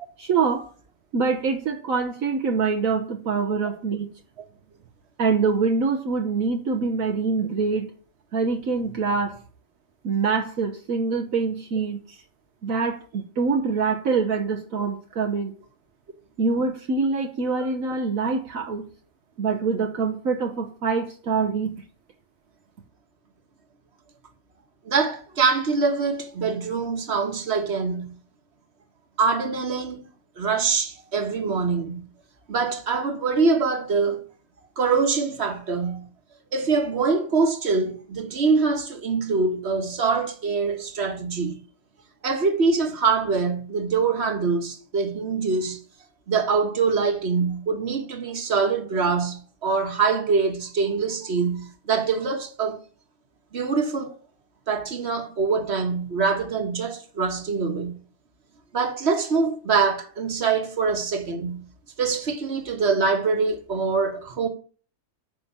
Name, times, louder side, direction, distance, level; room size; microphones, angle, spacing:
voice 1, 0.2-0.7 1.1-4.1 5.2-7.9 8.3-9.4 10.0-12.2 12.6-15.5 16.4-18.9 19.4-21.8, right 4 dB, 65° right, 1.4 m, -25 dB
voice 2, 24.8-28.1 29.2-30.0 30.4-32.1 32.5-34.2 34.8-36.0 36.5-41.6 42.2-45.8 46.3-52.8 53.5-54.1 54.7-58.0 58.7-61.6 62.0-64.5, right 4 dB, 45° right, 1.7 m, -24 dB
9.8 x 6.1 x 8.8 m
omnidirectional pair, 1.6 m